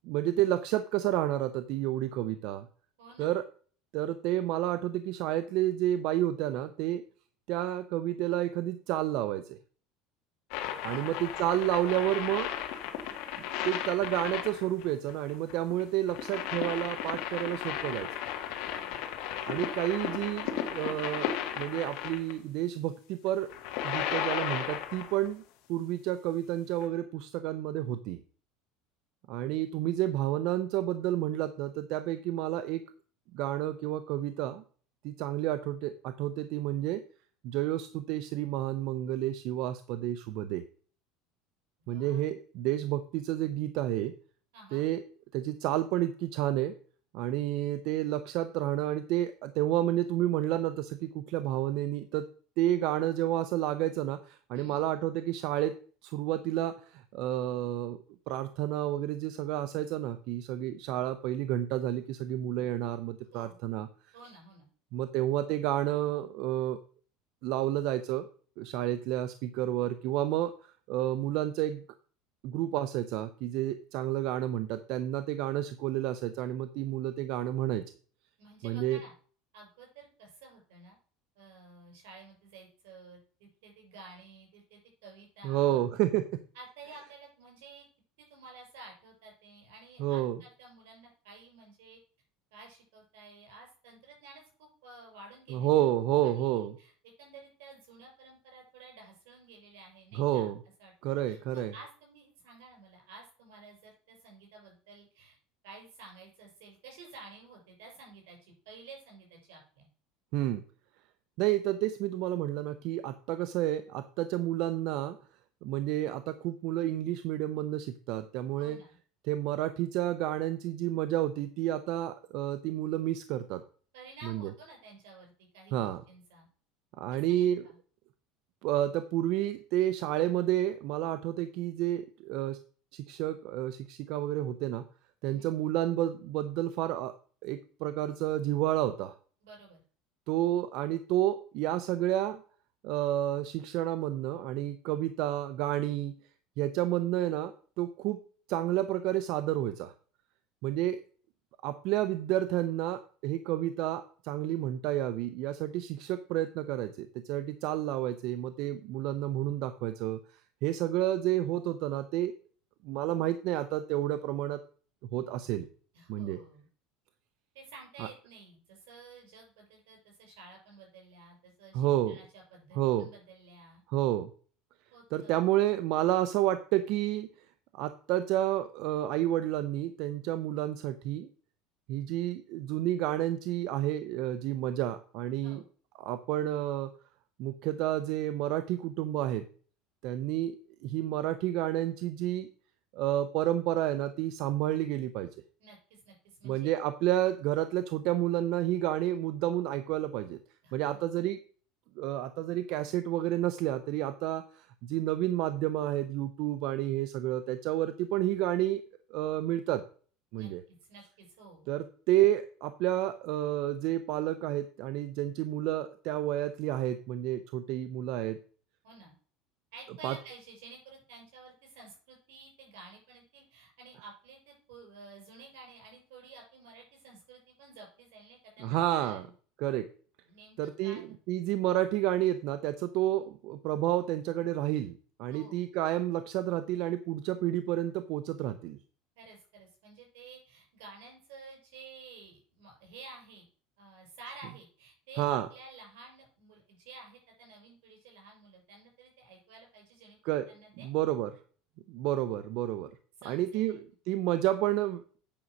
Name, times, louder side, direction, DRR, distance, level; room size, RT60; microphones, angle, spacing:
voice 1, 0.0-2.7 3.2-3.4 3.9-7.0 7.5-9.6 10.8-12.5 13.6-18.1 19.5-23.5 23.8-25.4 25.7-28.2 29.3-32.9 33.3-34.6 35.0-37.0 37.4-40.6 41.9-44.1 44.7-45.0 45.3-46.7 47.1-52.3 52.6-55.7 56.0-58.0 58.3-63.9 64.9-66.8 67.4-68.3 68.6-70.5 70.9-71.8 72.4-77.8 78.6-79.0 85.4-86.4 90.0-90.4 95.5-96.7 100.1-100.6 101.0-101.7 110.3-110.6 111.4-115.2 115.6-118.8 119.2-123.6 124.2-124.5 125.7-126.0 127.0-127.6 128.6-132.6 132.9-134.8 135.2-137.2 137.4-139.1 140.3-142.4 142.8-146.1 146.6-148.2 148.5-149.9 150.6-151.0 151.6-160.2 160.6-162.3 162.8-164.6 165.1-165.7 166.1-166.4 168.0-168.1 171.7-172.2 172.7-173.1 173.9-174.3 175.1-177.3 177.7-181.3 181.9-185.6 186.0-186.9 187.4-189.5 190.0-190.6 190.8-192.5 192.9-195.3 196.4-200.4 200.7-201.4 202.0-208.8 209.1-209.8 210.3-210.6 211.7-218.4 220.0-220.2 228.6-229.2 229.6-229.9 230.6-238.8 245.2-245.5 250.2-250.5 250.8-251.3 251.9-252.9 253.2-255.0, right 13 dB, 60° right, 11 dB, 0.6 m, -30 dB
voice 2, 3.0-3.3 10.9-11.4 18.7-19.0 41.9-42.2 44.5-44.9 54.5-54.9 63.3-63.6 64.1-64.7 78.4-79.1 79.5-81.0 81.4-85.9 86.5-87.9 88.2-92.0 92.5-96.9 97.2-100.5 100.8-100.9 101.3-105.4 105.6-109.9 118.6-119.0 123.9-126.5 127.1-127.8 135.3-135.5 139.4-139.8 165.9-166.7 167.5-173.8 174.9-175.4 185.4-185.7 195.6-195.8 196.0-196.7 200.6-201.2 210.4-211.7 218.8-219.1 219.7-229.3 230.3-231.6 235.3-235.7 239.2-243.4 243.8-250.9 253.2-253.8, right 4 dB, 85° right, 2 dB, 5.9 m, -52 dB
sound 1, 10.5-22.3 23.4-25.3 26.8-26.9, left 10 dB, 65° left, 1.7 m, -35 dB
8.7 x 5.3 x 6.4 m, 0.43 s
cardioid pair, 145°, 0 cm